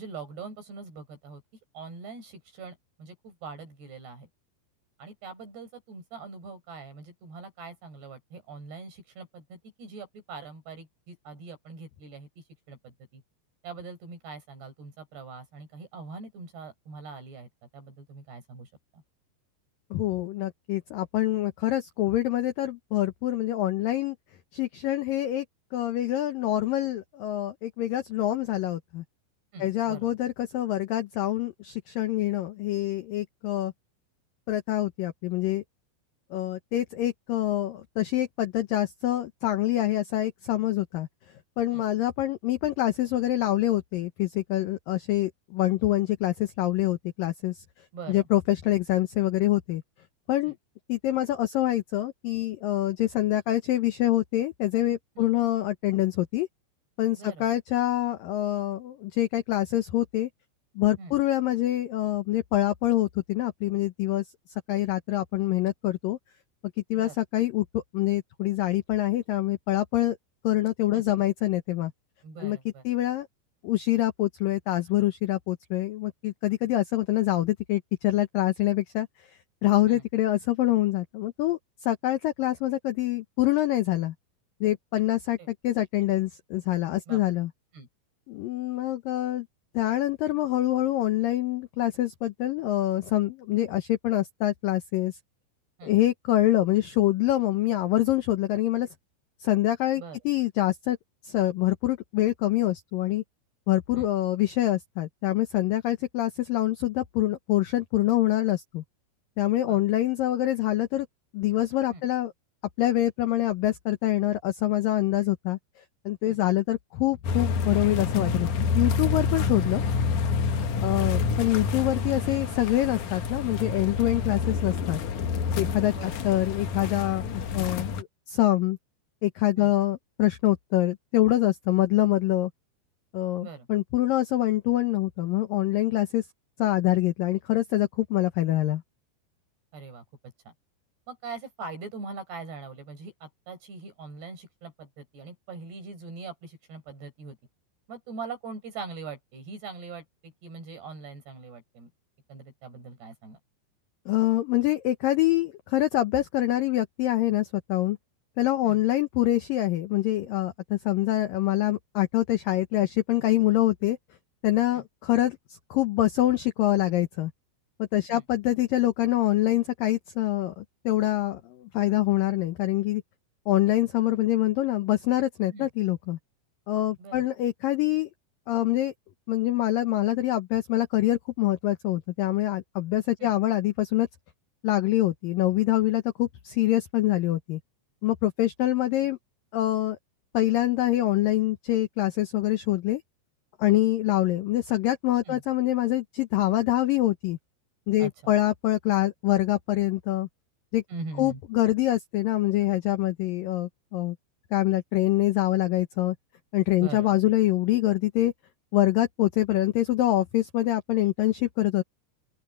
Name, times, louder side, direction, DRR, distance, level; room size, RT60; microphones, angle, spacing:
voice 1, 0.0-1.4 1.7-4.3 5.0-13.2 13.6-19.0 29.5-30.2 41.7-41.9 47.9-48.3 50.4-50.5 55.2-55.3 57.2-57.5 61.0-61.2 66.9-67.2 70.9-71.0 72.2-72.9 79.9-80.0 85.4-85.5 87.1-87.2 87.7-87.9 95.8-96.0 100.0-100.2 104.0-104.1 109.7-109.8 111.9-112.0 116.3-116.4 120.5-120.7 125.9-126.2 129.6-129.7 133.4-133.7 139.7-140.5 141.1-147.4 147.9-151.9 152.3-153.4 158.6-158.8 164.7-164.8 168.1-168.2 175.5-175.7 177.0-177.3 183.2-183.4 195.3-195.4 198.0-198.3 200.9-201.4 206.8-207.1, right 4 dB, 60° right, 8.8 m, -42 dB
voice 2, 19.9-24.2 24.5-25.5 25.7-29.0 29.6-33.7 34.5-35.6 36.3-41.1 41.6-47.6 48.1-49.8 50.3-50.6 50.9-56.5 57.0-60.3 60.8-64.2 64.7-66.2 66.9-70.2 70.4-71.9 72.4-72.6 72.9-73.3 73.6-79.1 79.6-81.6 81.9-84.1 84.6-87.5 88.3-89.5 89.7-95.2 95.8-98.9 99.4-101.0 101.2-103.2 103.7-108.8 109.4-111.1 111.3-112.3 112.8-115.6 116.1-119.8 120.8-125.0 125.6-128.8 129.2-132.5 133.1-136.2 136.6-138.8 154.1-158.0 158.4-164.0 164.4-165.4 165.7-167.3 167.8-173.0 173.5-176.2 176.7-178.1 178.5-178.9 179.3-184.1 184.6-187.6 188.0-189.2 189.5-190.0 190.3-193.0 193.6-197.4 197.9-200.3 200.7-200.8 201.2-204.2 204.5-206.2 206.5-208.3 208.7-211.8, left 15 dB, 85° left, 1.9 m, -25 dB
sound 1, 117.2-128.0, left 5 dB, 60° left, 2.2 m, -28 dB
open air
omnidirectional pair, 5.4 m